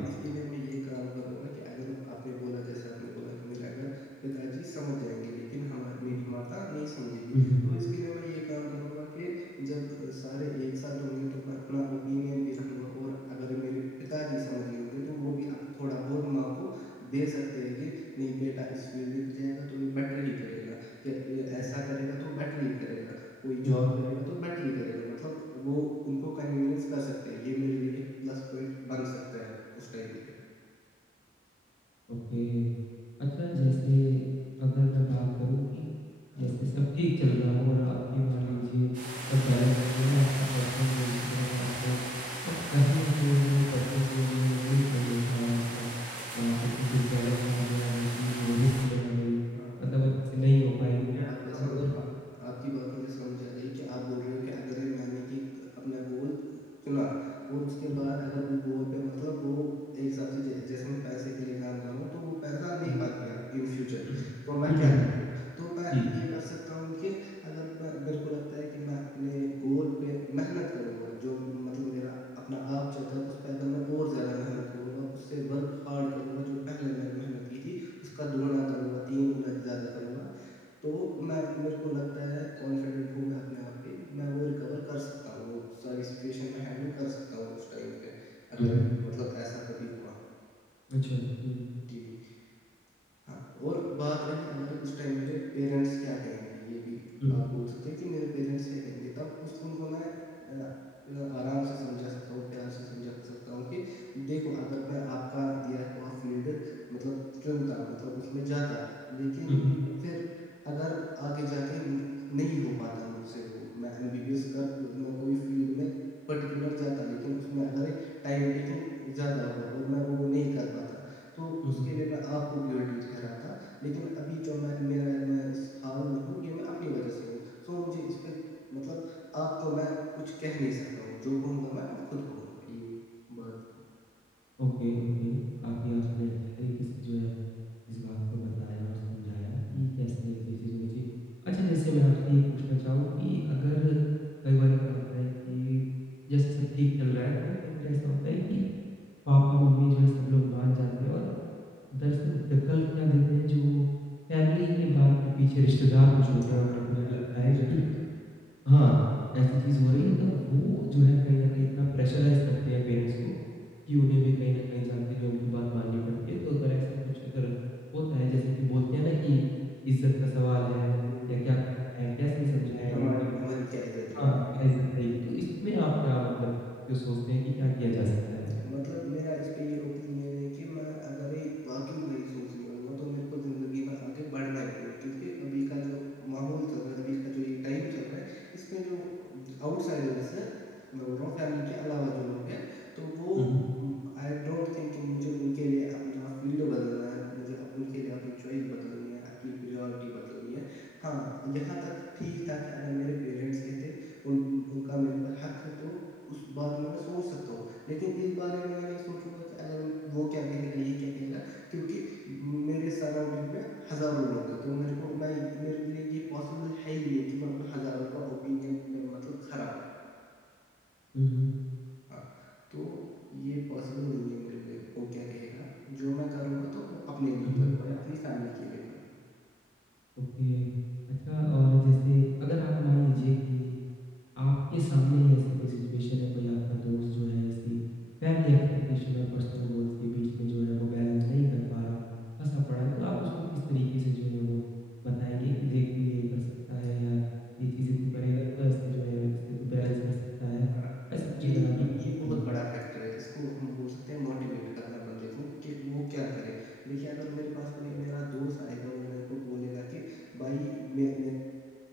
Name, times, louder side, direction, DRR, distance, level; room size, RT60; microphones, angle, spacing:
voice 1, 0.0-7.3 7.6-30.3 36.3-36.6 38.4-38.7 49.5-49.8 50.9-52.0 52.3-64.9 65.6-80.6 80.8-90.1 91.8-92.3 93.3-97.0 97.3-100.7 101.1-108.8 109.1-110.3 110.6-115.9 116.3-128.3 128.7-132.9 133.3-133.5 135.9-136.0 156.5-157.2 157.5-158.0 163.9-164.2 171.1-171.5 172.4-174.6 177.6-177.7 178.4-190.5 190.9-201.9 202.2-206.0 206.3-219.8 222.1-223.0 223.3-228.9 247.9-248.2 250.7-250.9 251.3-261.3, equal, 40° left, -6 dB, 1.4 m, -35 dB
voice 2, 7.3-7.6 23.6-23.9 32.1-32.7 33.2-34.2 34.6-35.9 36.4-38.9 39.3-42.0 42.4-45.9 46.3-49.4 49.8-51.0 51.5-51.9 57.9-58.0 62.8-63.0 64.1-64.2 64.7-65.0 65.9-66.1 88.6-88.8 90.9-91.6 97.2-97.4 109.5-109.7 121.6-121.9 134.6-137.3 137.9-141.0 141.4-144.0 144.4-145.8 146.3-148.6 149.3-151.3 151.9-153.9 154.3-157.8 158.7-159.0 159.3-163.3 163.9-167.0 167.2-167.5 167.9-169.4 169.8-171.0 171.3-171.6 171.9-173.4 174.1-176.5 176.9-178.5 193.3-193.6 221.1-221.5 227.4-227.7 230.4-230.7 231.3-233.8 234.4-237.8 238.2-238.6 238.9-242.0 242.4-244.6 245.0-246.4 246.7-247.2 247.6-250.1 250.4-250.7 251.1-251.8 252.2-252.4, equal, 90° left, -5 dB, 1.9 m, -27 dB
sound 1, 38.9-48.8, right 1 dB, 45° right, 2.2 m, -39 dB
14.0 x 6.3 x 2.7 m, 2.1 s
head